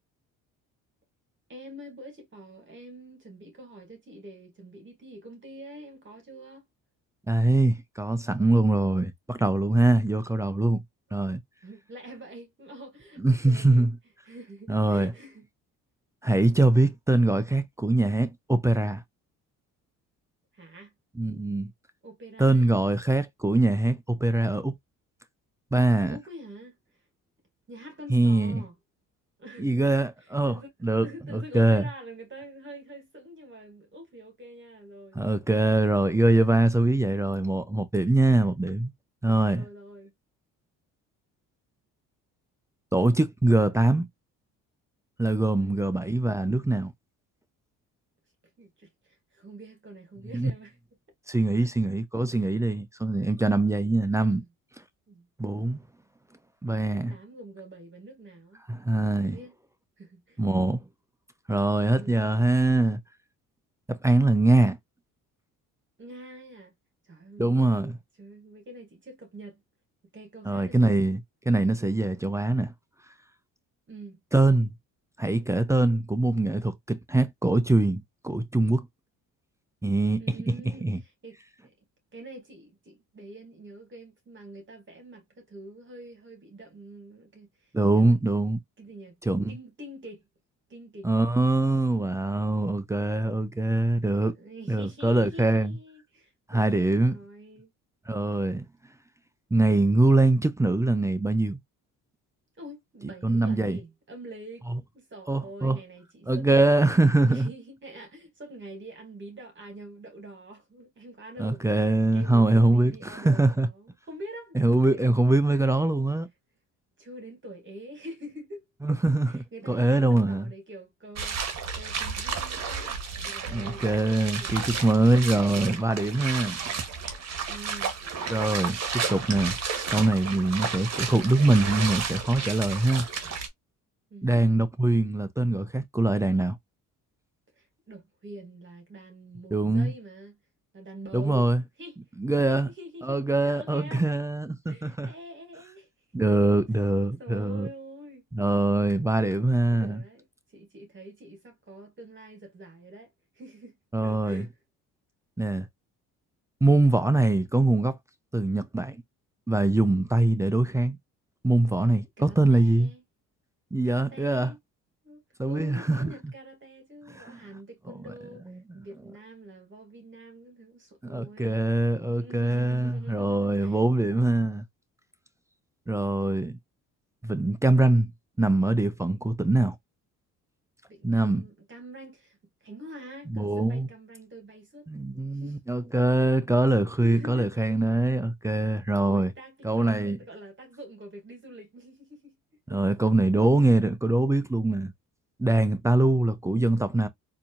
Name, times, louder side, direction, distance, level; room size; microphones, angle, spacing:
voice 1, 1.5-6.6 11.6-13.9 14.2-15.5 20.5-20.9 22.0-22.7 26.0-26.8 27.7-28.7 29.4-29.7 30.2-30.7 31.0-35.2 38.3-38.5 39.5-40.1 43.7-43.8 45.6-45.9 48.6-50.8 54.3-54.5 55.1-55.8 56.8-58.6 59.2-59.5 60.0-60.4 61.8-62.3 66.0-66.7 67.0-67.9 68.2-69.6 70.1-71.0 73.9-74.2 80.2-81.4 81.6-81.7 82.1-87.5 87.9-88.2 88.8-89.2 89.5-90.3 90.7-91.1 94.3-97.7 102.6-104.6 104.9-107.0 107.2-111.7 112.1-115.2 115.5-115.9 117.0-119.0 119.2-125.1 126.7-126.8 127.5-127.9 134.1-134.4 137.6-140.4 140.7-142.0 142.4-144.0 144.7-145.9 147.2-148.2 149.7-150.3 150.5-153.8 154.0-154.5 162.2-163.0 163.8-164.6 165.0-165.2 165.5-171.6 172.1-174.3 180.9-184.9 185.3-185.6 187.0-187.5 188.9-192.3 192.7-192.8 195.9-196.2, right 1 dB, 35° right, 2.2 m, -45 dB
voice 2, 7.3-10.8 11.1-11.4 13.2-13.9 14.7-15.1 16.2-19.0 21.2-21.7 22.4-24.7 25.7-26.2 28.1-28.6 29.6-31.9 35.2-38.9 39.2-39.6 42.9-44.1 45.2-46.9 50.3-50.5 51.3-54.4 55.4-55.8 56.6-57.1 58.7-59.4 60.4-60.8 61.5-63.0 63.9-64.8 67.4-67.9 70.5-71.2 71.5-72.7 74.3-74.7 75.2-78.9 79.8-81.0 87.7-88.6 89.3-89.5 91.0-94.3 94.7-95.8 96.5-97.2 98.1-98.6 99.5-101.6 103.2-103.8 105.3-105.8 106.3-107.5 111.4-113.7 114.5-116.3 118.8-120.4 123.5-126.6 128.3-129.6 129.9-133.1 134.2-136.6 139.5-139.9 141.1-141.6 142.2-142.7 143.0-145.1 146.1-147.7 148.3-150.0 153.9-154.4 155.4-155.7 156.6-158.0 158.3-159.0 159.5-161.0 161.4-162.9 163.7-164.5 165.4-166.1 167.1-167.4 171.0-174.6 175.9-176.6 177.2-178.1 178.4-179.8 181.0-181.5 183.3-183.9 184.9-189.3 189.6-190.2 192.7-194.9 195.4-197.1, right 2 dB, 10° right, 0.4 m, -23 dB
sound 1, 121.2-133.5, right 6 dB, 50° right, 1.2 m, -32 dB
4.1 x 2.8 x 2.5 m
cardioid pair, 95°, 35 cm